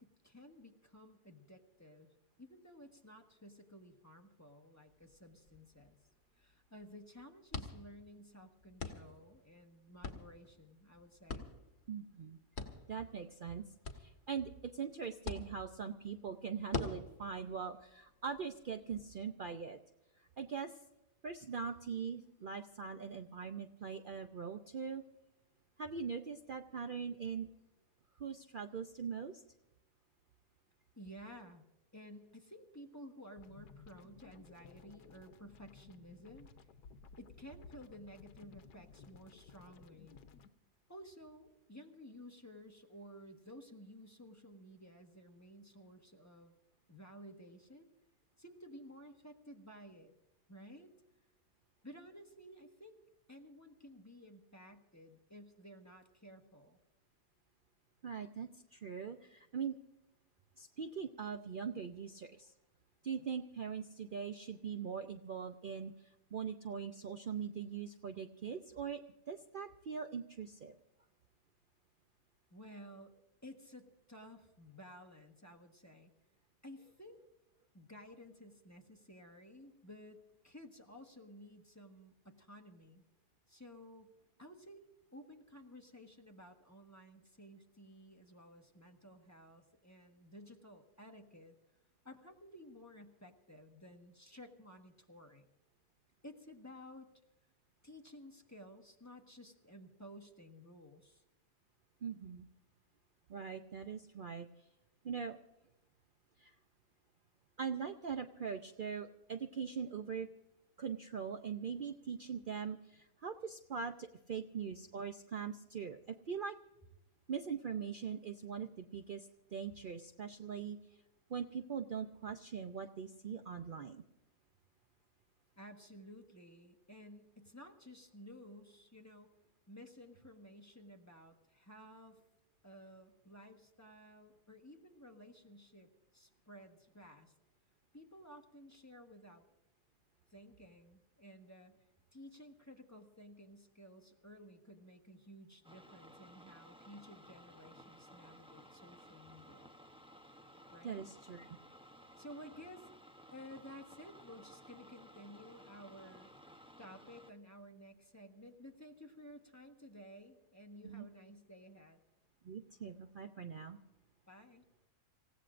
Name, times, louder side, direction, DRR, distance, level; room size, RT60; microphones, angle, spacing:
voice 1, 0.0-2.1 2.4-6.0 6.4-11.5 31.0-31.7 31.9-36.5 37.2-40.2 40.9-46.5 46.9-47.9 48.4-50.1 50.5-50.9 51.8-53.0 53.3-56.8 72.5-73.1 73.4-76.1 76.6-77.2 77.7-83.0 83.5-84.1 84.4-91.6 92.0-95.5 96.2-97.1 97.8-101.2 125.6-129.3 129.7-132.2 132.6-137.3 137.9-139.4 140.3-141.8 142.1-149.7 150.7-151.1 152.2-152.9 153.3-156.3 156.8-162.0 164.3-164.6, equal, 10° left, 3 dB, 1.2 m, -55 dB
sound 1, 4.9-19.0, left 4 dB, 50° left, 1.8 m, -48 dB
voice 2, 11.9-12.4 12.9-13.6 13.9-19.8 20.4-20.7 21.2-25.0 25.8-27.5 28.2-29.3 58.0-59.8 60.6-62.5 63.0-65.9 66.3-69.0 69.3-70.7 102.0-102.5 103.3-104.5 105.0-105.3 106.4-106.5 107.6-110.3 110.8-116.0 116.3-116.5 117.3-120.8 121.3-124.0 150.8-151.5 160.8-161.1 162.4-163.8, right 6 dB, 70° right, 7 dB, 0.5 m, -41 dB
pineapple dog fence acidbass, 33.4-40.5, left 5 dB, 75° left, 1.4 m, -58 dB
sound 2, 145.6-157.3, equal, 5° right, 0.4 m, -58 dB
27.0 x 16.0 x 2.5 m, 0.91 s
omnidirectional pair, 1.7 m